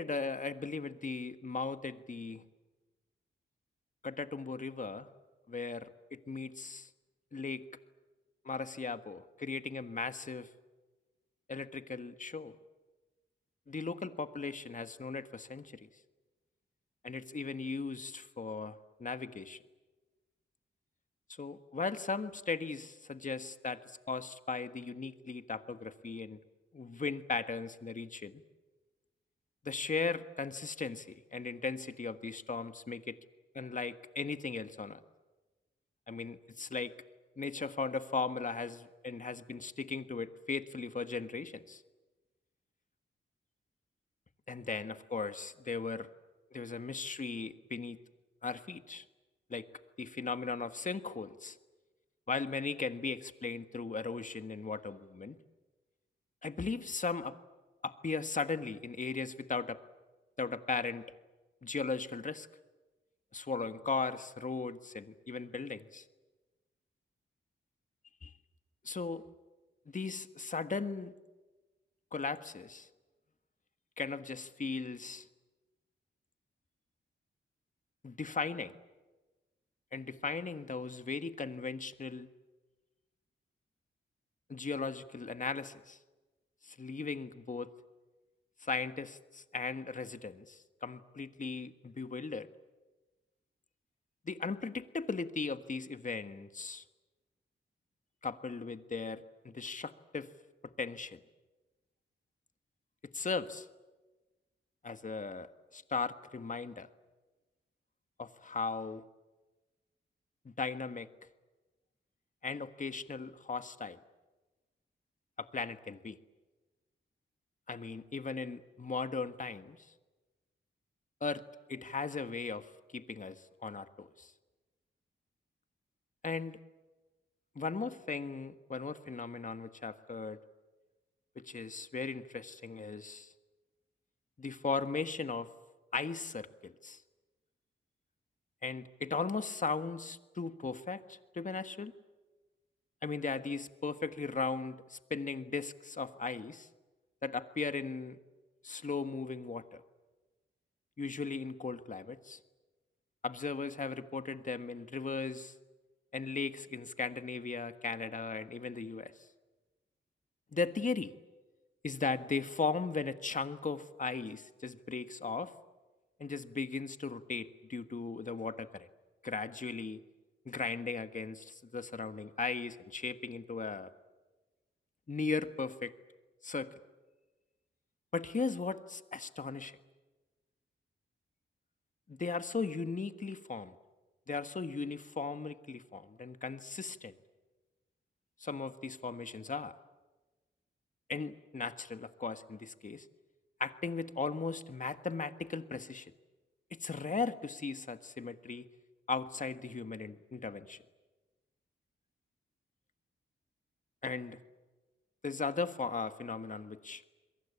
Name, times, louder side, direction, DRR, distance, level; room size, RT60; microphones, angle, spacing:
voice 1, 0.0-2.4 4.0-5.1 5.5-6.9 7.3-7.7 8.4-10.5 11.5-12.5 13.7-15.9 17.0-19.6 21.4-26.4 26.7-28.4 29.6-33.2 33.5-35.0 36.1-36.9 37.4-41.8 44.5-46.1 46.5-48.0 48.4-49.0 49.5-49.7 50.0-51.6 52.3-55.4 56.4-57.4 57.8-59.8 60.4-61.0 61.6-62.5 63.3-66.0 68.2-68.3 68.8-69.2 69.9-71.1 72.1-72.9 74.0-75.3 78.0-78.7 79.9-82.3 84.5-86.0 86.6-87.7 88.6-92.5 94.2-96.8 98.2-100.3 100.8-101.2 103.1-103.7 104.8-106.9 108.2-109.0 110.4-111.1 112.4-114.0 115.4-116.2 117.7-119.9 121.2-121.4 121.7-124.3 126.2-126.6 127.5-130.4 131.3-133.3 134.4-135.5 135.9-137.0 138.6-141.9 143.0-146.7 147.2-148.2 148.6-149.8 151.0-152.4 153.2-155.5 156.1-159.3 160.5-161.1 161.8-165.5 166.2-168.9 169.2-170.0 170.4-173.9 175.1-175.9 176.4-176.7 178.1-179.8 182.1-183.7 184.3-187.1 188.4-189.7 191.1-193.1 193.6-196.1 196.8-198.7 199.1-200.8 204.0-204.4 205.2-207.0, left 4 dB, 40° left, 11 dB, 1.6 m, -37 dB
29.0 x 22.5 x 8.6 m, 1.2 s
wide cardioid pair, 85°, 20 cm